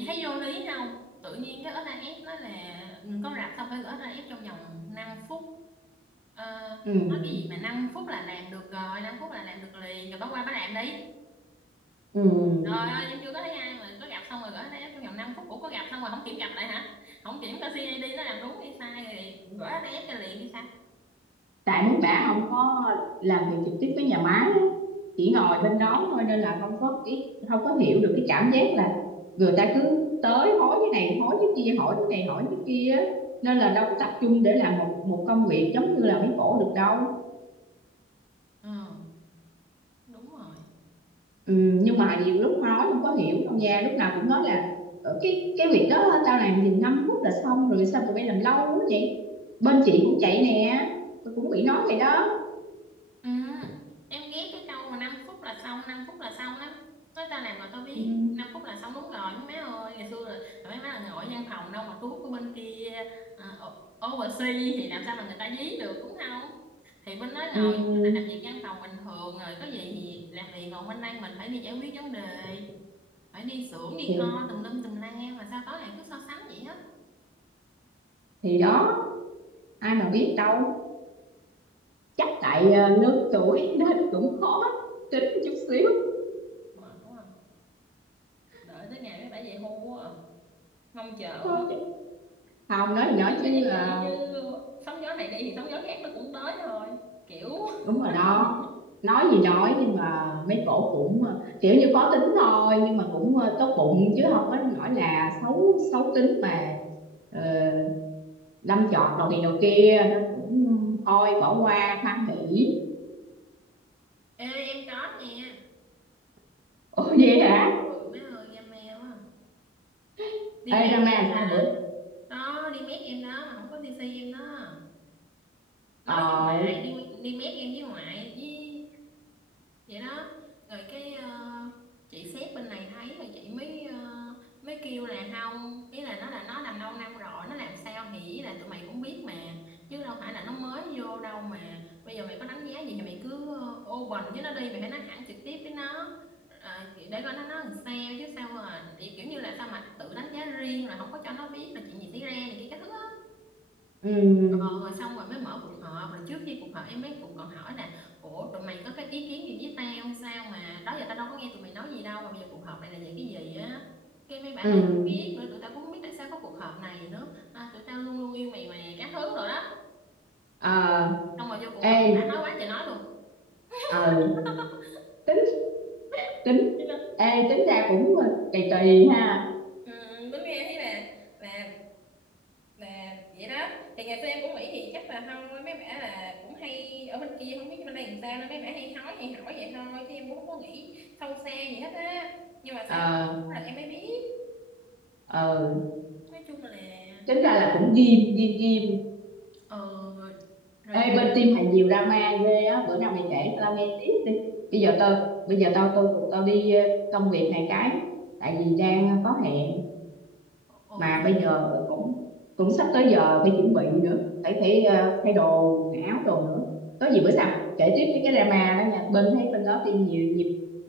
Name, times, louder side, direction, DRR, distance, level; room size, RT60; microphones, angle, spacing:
voice 1, 0.0-5.4 6.4-6.8 7.1-11.0 12.6-20.7 21.8-21.9 38.6-39.0 40.1-40.7 53.2-53.7 54.1-56.8 57.1-66.5 66.8-72.6 73.3-76.8 86.7-87.3 88.6-90.2 90.9-91.7 93.3-97.0 97.3-98.7 114.4-115.6 117.8-119.4 120.6-121.7 122.3-124.8 126.0-128.8 129.9-130.3 130.7-131.7 132.1-146.1 146.5-153.1 154.6-163.8 164.3-169.7 171.4-173.0 173.7-174.2 174.4-175.0 176.8-177.0 179.9-181.7 182.8-192.3 192.6-193.1 193.5-194.3 196.3-197.3 199.7-200.4 200.8-201.1 203.3-203.8 210.7-211.5, right 1 dB, 10° right, -3 dB, 3.5 m, -38 dB
voice 2, 6.8-7.4 12.1-12.7 21.7-24.7 25.2-28.9 29.4-33.1 33.4-37.1 41.5-44.6 45.0-49.1 49.6-50.9 51.4-52.4 58.0-58.3 67.5-68.2 74.1-74.3 78.4-79.1 79.8-80.7 82.2-84.8 85.1-86.0 91.4-91.8 92.7-94.1 97.9-98.5 99.0-101.4 101.6-106.8 107.3-107.9 108.6-112.8 117.0-117.8 120.2-120.4 120.7-121.7 126.1-126.7 154.0-154.7 164.6-165.2 170.6-171.2 171.8-172.2 173.9-174.3 175.3-175.6 176.2-176.7 177.2-179.5 192.9-193.3 195.3-195.8 197.3-199.0 200.9-204.4 204.7-208.0 208.4-209.8 211.0-212.2 212.6-214.2 214.4-216.6 217.0-220.4, right 1 dB, 55° right, 3 dB, 1.5 m, -22 dB
27.5 x 11.0 x 3.3 m, 1.2 s
head